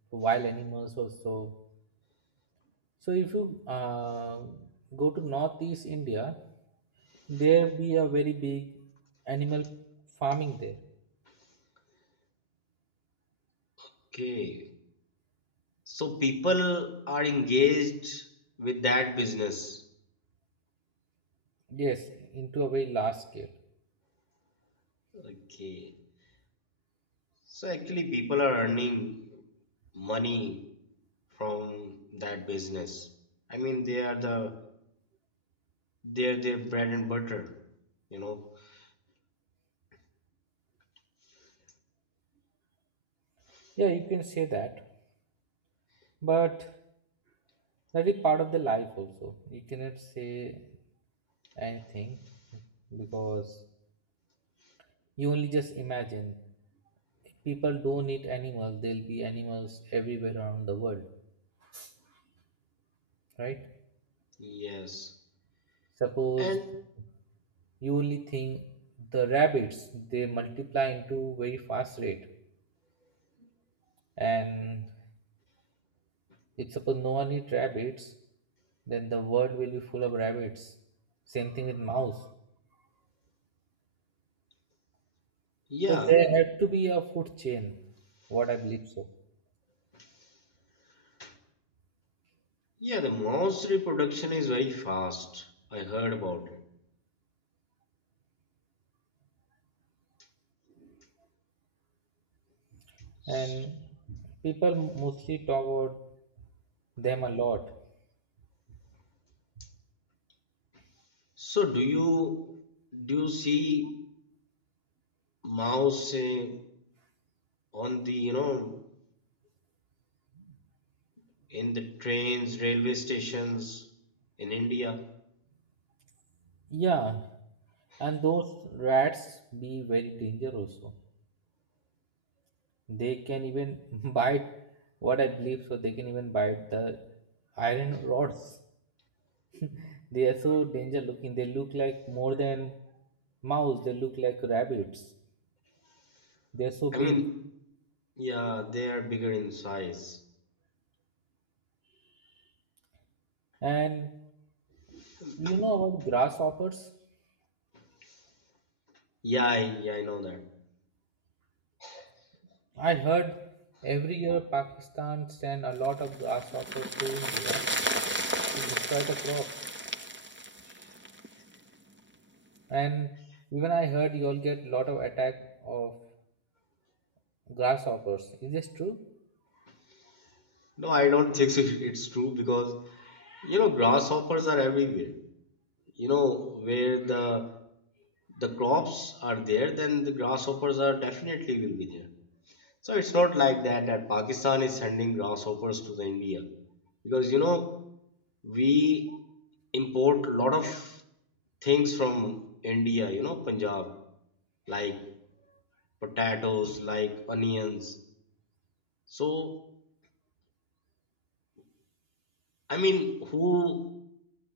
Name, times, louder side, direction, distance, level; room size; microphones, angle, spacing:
voice 1, 0.1-1.5 3.1-4.6 4.9-6.4 7.3-8.7 9.3-9.7 10.2-10.8 21.7-23.5 43.8-44.7 46.2-46.7 47.9-50.6 51.6-52.2 52.9-53.6 55.2-56.3 57.5-61.0 61.7-61.9 63.4-63.6 66.0-66.6 67.8-68.6 69.0-72.2 74.2-74.9 76.6-78.1 78.9-80.7 81.3-82.3 85.9-87.7 88.3-89.0 103.3-103.8 104.4-106.0 107.0-107.6 126.7-127.2 128.0-130.9 132.9-134.5 135.0-137.0 137.6-138.6 139.5-142.7 143.4-145.1 146.5-147.2 153.6-154.1 154.9-155.0 155.4-156.9 162.8-163.4 163.8-167.6 168.5-169.7 170.6-170.9 172.7-173.1 173.5-175.4 175.6-175.9 177.5-179.0, right 5 dB, 55° right, 1.5 m, -30 dB
voice 2, 13.8-14.6 15.9-18.3 18.6-19.8 25.1-25.9 27.5-29.2 29.9-30.6 31.4-33.1 33.5-34.6 36.0-37.5 38.1-38.4 64.4-65.1 66.4-66.6 85.7-86.1 91.2-91.3 92.8-96.6 103.2-103.5 111.4-112.4 112.9-113.9 115.4-116.6 117.7-118.8 121.5-123.9 124.4-125.0 127.9-128.0 146.9-147.2 148.2-150.2 155.2-155.5 159.2-160.4 161.8-162.1 180.8-185.1 186.0-187.5 188.4-192.1 192.8-196.5 197.0-197.7 198.4-199.1 199.7-201.0 201.6-203.9 204.7-205.0 206.0-208.0 209.1-209.6 212.7-213.8, left 3 dB, 35° left, 2.7 m, -28 dB
sound 1, 165.8-171.3 171.5-171.6, right 1 dB, 10° right, 1.5 m, -33 dB
28.0 x 18.5 x 10.0 m
omnidirectional pair, 1.3 m